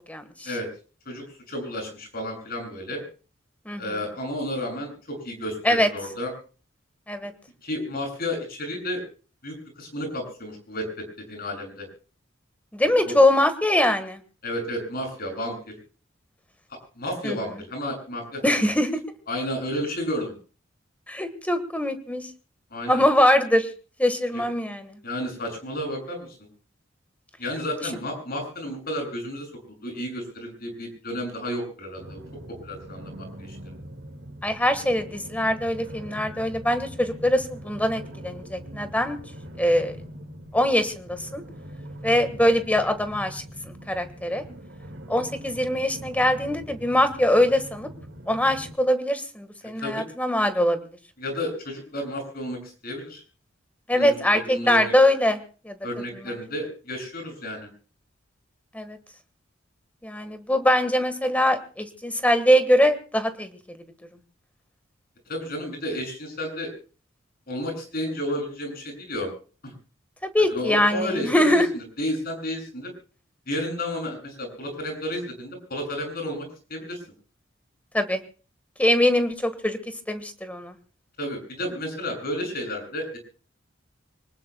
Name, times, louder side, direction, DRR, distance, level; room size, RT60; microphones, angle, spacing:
voice 1, 1.1-3.0 3.8-6.3 7.6-9.0 9.4-11.9 12.9-13.1 14.4-15.7 17.0-18.7 19.3-20.3 22.7-23.0 24.3-24.4 25.0-26.4 27.4-29.5 29.8-32.2 32.6-33.6 49.8-50.0 51.2-53.2 53.9-54.9 55.8-57.7 65.3-66.7 67.5-69.3 69.6-69.7 70.5-71.6 72.0-72.9 73.5-77.0 81.2-83.2, left 1 dB, 55° left, 3 dB, 7.0 m, -32 dB
voice 2, 12.7-14.2 17.2-17.4 18.4-19.0 21.1-22.2 22.9-23.7 24.0-24.9 27.8-27.9 34.4-39.2 39.6-40.0 40.5-41.4 42.0-44.4 45.1-47.9 48.3-50.8 53.9-55.4 55.6-55.7 58.7-59.0 60.0-63.8 70.2-71.7 77.9-78.2 78.8-79.8 80.1-80.7, left 1 dB, 10° left, 10 dB, 1.5 m, -22 dB
sound 1, 32.0-48.8, right 1 dB, 80° right, 2.2 m, -42 dB
25.5 x 19.5 x 2.3 m, 0.37 s
head